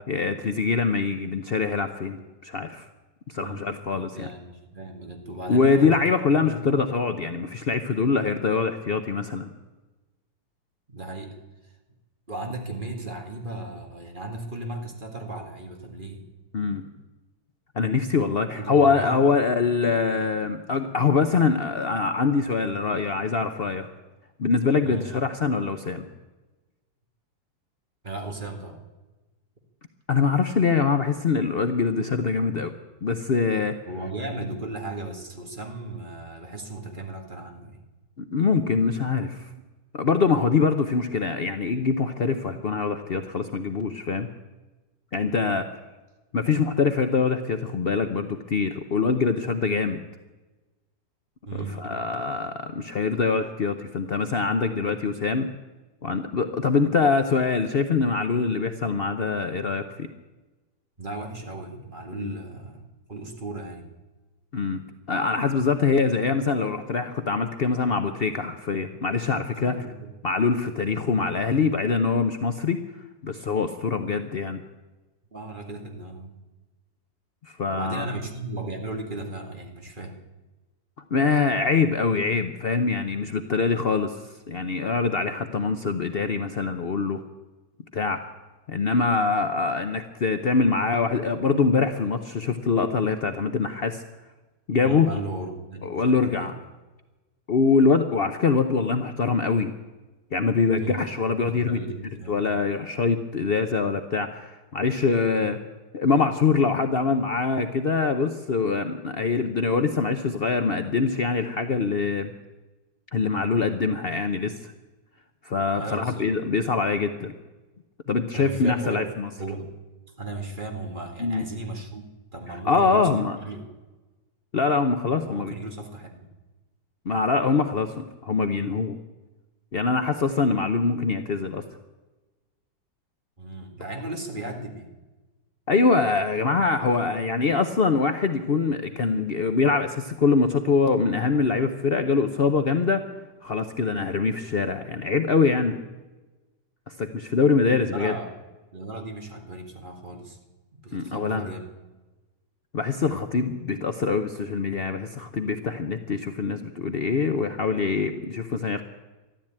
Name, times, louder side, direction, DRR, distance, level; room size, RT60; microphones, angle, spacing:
voice 1, 0.1-2.9 3.3-4.3 5.5-9.5 16.5-16.8 17.8-23.9 24.4-26.1 30.1-32.7 33.0-33.7 38.2-39.5 39.9-44.3 45.1-45.7 46.3-50.0 51.5-55.5 56.0-60.1 62.2-62.4 64.5-64.8 65.1-69.7 70.2-72.8 73.2-74.6 77.6-78.1 81.1-84.2 84.5-87.2 87.9-88.2 88.7-94.0 94.7-95.2 95.8-96.5 97.5-99.7 100.3-101.8 102.3-105.6 105.9-112.3 113.1-114.7 115.4-117.3 118.1-119.3 121.2-121.4 122.6-123.4 124.5-125.5 127.1-129.0 129.7-131.6 135.7-143.0 143.4-145.8 146.9-148.1 150.9-151.5 152.7-158.8, left 4 dB, 85° left, 8 dB, 0.5 m, -24 dB
voice 2, 3.4-6.0 6.6-6.7 10.9-11.3 12.3-16.2 18.6-19.2 24.8-25.1 28.0-28.8 33.9-37.8 51.5-51.8 61.0-63.9 69.6-70.1 75.3-76.3 77.7-80.1 94.8-96.5 100.7-101.0 101.4-102.4 115.7-116.3 118.3-119.0 119.4-119.7 120.2-123.1 123.4-123.7 125.2-126.3 133.4-134.9 147.6-148.3 148.7-150.4 150.7-151.6, right 2 dB, 25° right, 3 dB, 1.9 m, -36 dB
13.0 x 12.0 x 8.7 m, 1.1 s
omnidirectional pair, 2.1 m